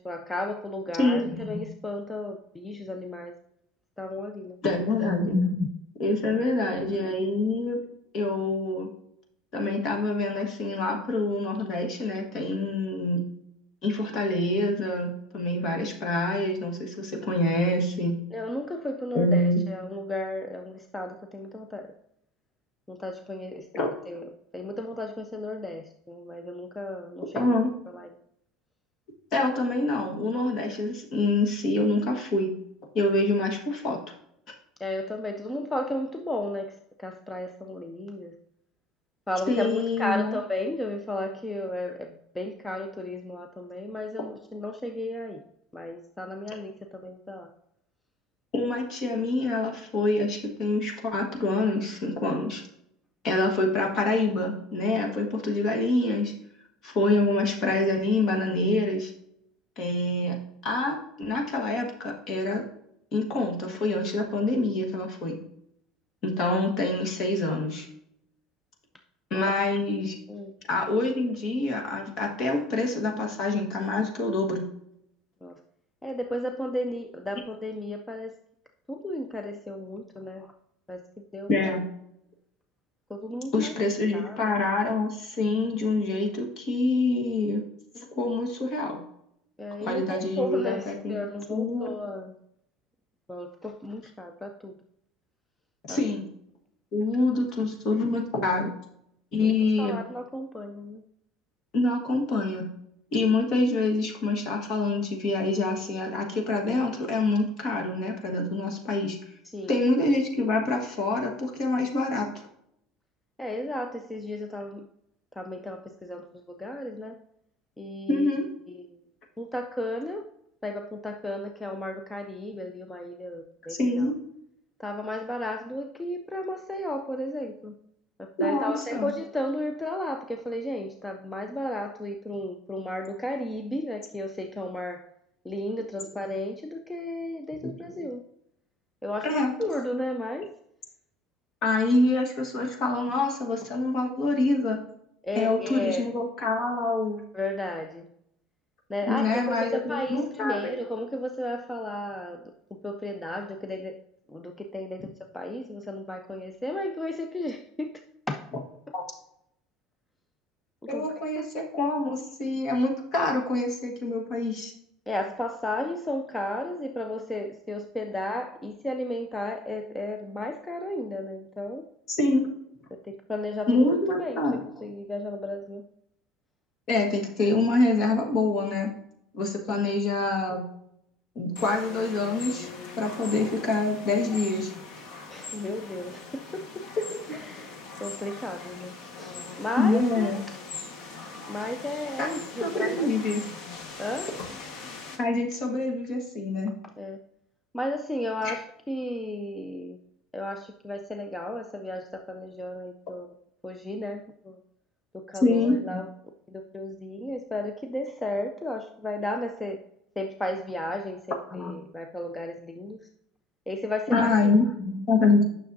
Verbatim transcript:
Tipo, acaba com o lugar e Sim, também espanta bichos, animais que estavam ali, né? é verdade. Isso é verdade. Aí eu também tava vendo assim lá pro Nordeste, né? Tem em Fortaleza também várias praias, não sei se você conhece. Eu nunca fui pro Nordeste, é um lugar, é um estado que eu tenho muita vontade, vontade de conhecer, quer dizer, tenho, tenho muita vontade de conhecer o Nordeste, assim, mas eu nunca, não cheguei Aham. pra lá ainda. É, eu também não. O Nordeste em si eu nunca fui. Eu vejo mais por foto. É, eu também. Todo mundo fala que é muito bom, né? Que, que as praias são lindas. Falam que é muito Sim, caro não. também. Já ouvi falar que é, é bem caro o turismo lá também, mas eu não, che- não cheguei aí. Mas tá na minha lista também pra lá. Uma tia minha, ela foi, acho que tem uns quatro anos, cinco anos. Ela foi pra Paraíba, né? Foi em Porto de Galinhas, foi em algumas praias ali, em Bananeiras. É, a, naquela época era em conta, foi antes da pandemia que ela foi. Então tem uns seis anos. Nossa. Mas Hum, a- hoje em dia, a- até o preço da passagem tá mais do que o dobro. nossa. É, depois da pandemia, da pandemia parece que tudo encareceu muito, né? Parece que deu uma. É, Ficou tudo muito os mais preços caro. dispararam assim de um jeito que ficou muito surreal. A É, e não qualidade de voltou, vida né? até Isso que que a gente pior, não tinha. voltou. A... Ela ficou muito caro pra tudo. Pra tudo. Sim, tudo, tudo, tudo muito caro. E o E salário não acompanha, né? não acompanha. E muitas vezes, como eu estava falando de viajar assim aqui para dentro, é muito caro, né, para dentro do nosso país. Sim. Tem muita gente que vai para fora porque é mais barato. É, exato. Esses dias eu tava, também tava pesquisando os lugares, né? E, Uhum. e Punta Cana, pra ir pra Punta Cana, que é o Mar do Caribe, ali, uma ilha bem legal, Sim. tava mais barato do que ir pra Maceió, por exemplo. Eu daí eu tava até Nossa. cogitando ir pra lá, porque eu falei, gente, tá mais barato ir pra um, pra um Mar do Caribe, né? Que eu sei que é um mar lindo, transparente, do que dentro do Brasil. Eu acho um É. absurdo, né? Mas Aí as pessoas falam, nossa, você não valoriza é é, o é turismo local, verdade. Né? Ah, porque né? você Mas é país não sabe. primeiro, como que você vai falar do- com propriedade do que, de- do que tem dentro do seu país se você não vai conhecer, mas conhecer que jeito? Eu Não vou vai. conhecer como, se é muito caro conhecer aqui o meu país. É, as passagens são caras e para você se hospedar e se alimentar é, é mais caro ainda, né? Então Sim, você tem que planejar tudo muito muito mais bem para você caro. conseguir viajar no Brasil. É, tem que ter uma reserva boa, né? Você planeja quase dois anos para poder ficar dez dias. Meu Deus, complicado, né? Mas, né? Não, Mas é, a é gente isso, vai, né? sobrevive. Hã? A gente sobrevive assim, né? É. Mas assim, eu acho que eu acho que vai ser legal essa viagem que você tá planejando aí pro fugir, né? Do, do calor Sim, lá e do friozinho. Eu espero que dê certo. Eu acho que vai dar, né? Você sempre faz viagem, sempre vai pra lugares lindos. Esse vai ser um ai, deles.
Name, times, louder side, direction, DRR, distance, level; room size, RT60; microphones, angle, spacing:
voice 1, 0.0-3.3 4.0-4.6 5.0-5.7 6.6-7.1 18.3-21.9 22.9-27.6 27.9-28.1 34.8-38.3 39.3-45.4 45.7-47.5 69.3-69.5 70.3-70.5 75.4-75.5 76.0-78.3 78.9-80.5 80.9-81.0 81.3-81.7 83.1-84.4 89.6-92.4 93.3-94.7 95.9-96.0 99.4-101.0 109.4-109.7 113.4-114.9 115.3-117.2 117.8-118.3 118.7-119.0 119.4-120.2 120.6-124.1 124.8-127.7 128.2-135.0 135.4-138.2 139.0-140.5 145.2-146.1 147.3-148.1 148.9-154.0 154.3-157.9 158.3-158.4 160.9-161.1 161.4-161.5 165.1-171.8 172.9-174.5 174.8-175.8 179.7-179.9 185.3-186.9 187.3-190.6 191.5-193.1 194.0-194.4 197.0-197.2 197.7-200.0 200.3-203.3 203.6-204.6 205.1-206.1 206.5-209.8 210.2-213.1 213.7-215.1, left 1 dB, 10° left, 4 dB, 0.4 m, -34 dB
voice 2, 1.0-1.3 4.6-5.4 6.0-7.8 8.1-8.9 9.5-13.2 13.8-18.2 19.1-19.6 23.7-23.9 27.3-27.7 29.3-32.5 32.9-34.0 39.5-40.4 48.5-52.6 53.2-56.3 56.8-59.1 59.8-62.6 63.1-65.4 66.2-67.9 69.3-70.2 70.7-74.7 81.5-81.8 83.5-87.6 87.9-89.0 89.8-91.1 91.5-91.9 95.9-96.3 96.9-98.7 99.3-100.0 101.7-102.7 103.1-109.2 109.7-112.3 118.1-118.5 123.7-124.1 128.4-129.1 139.2-139.5 141.6-144.8 145.3-147.2 149.1-150.8 158.9-159.0 160.9-164.7 172.1-172.4 173.7-174.6 176.9-178.9 179.3-180.6 181.3-182.7 183.0-184.7 187.1-187.2 189.8-190.4 192.2-192.3 192.6-193.4 195.2-196.7 198.4-198.5 205.4-205.8 214.1-214.7 215.1-215.4, left 2 dB, 40° left, 2 dB, 1.3 m, -26 dB
sound 1, 181.6-195.2, left 4 dB, 75° left, 1.4 m, -41 dB
9.4 x 6.1 x 2.6 m, 0.74 s
cardioid pair, 165°, 0 cm